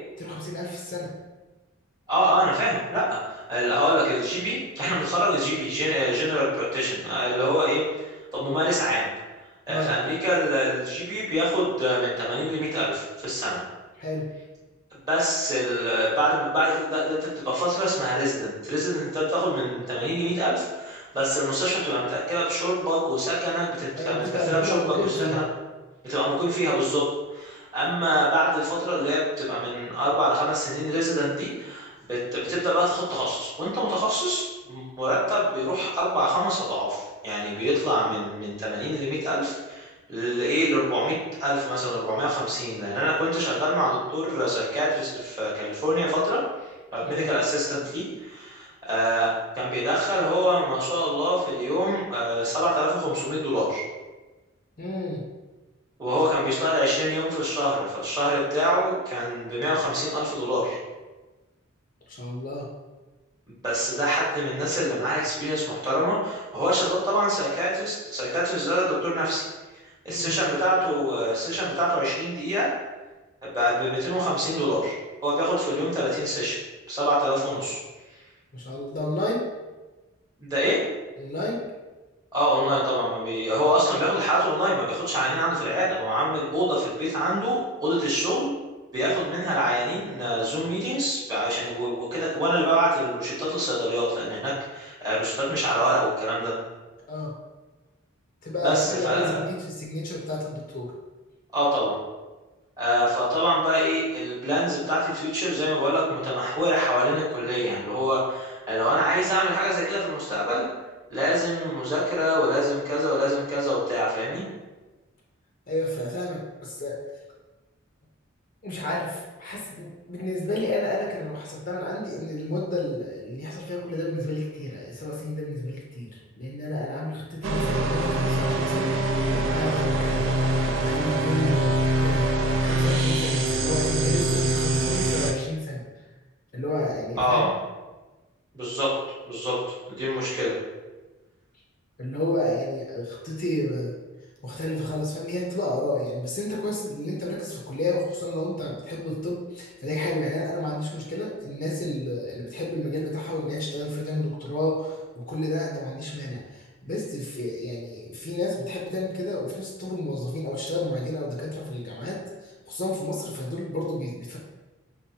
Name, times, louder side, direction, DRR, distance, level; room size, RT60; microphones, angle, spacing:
voice 1, 0.2-1.1 9.7-9.9 14.0-14.3 24.0-25.4 47.0-47.3 54.8-55.2 56.3-56.5 62.1-62.7 70.1-70.3 78.5-79.4 81.2-81.6 97.1-97.3 98.4-100.9 115.7-117.0 118.6-128.9 129.2-130.3 130.6-132.3 132.6-135.8 136.5-137.5 142.0-143.9 144.4-164.4, left 1 dB, 40° left, -3 dB, 0.5 m, -30 dB
voice 2, 2.1-9.1 9.7-13.6 14.9-25.4 26.0-46.4 46.9-53.8 56.0-60.8 63.6-69.4 70.0-72.7 73.4-74.9 75.2-76.6 76.9-77.8 80.4-80.8 82.3-88.5 88.9-96.5 98.6-99.4 101.5-102.0 102.8-110.7 111.1-114.4 137.2-137.5 138.5-139.0 139.3-139.6 139.9-140.5, equal, 20° right, -8 dB, 1.1 m, -25 dB
sound 1, 127.4-135.3, right 1 dB, 65° right, 0.4 m, -24 dB
5.4 x 2.1 x 2.7 m, 1.2 s
head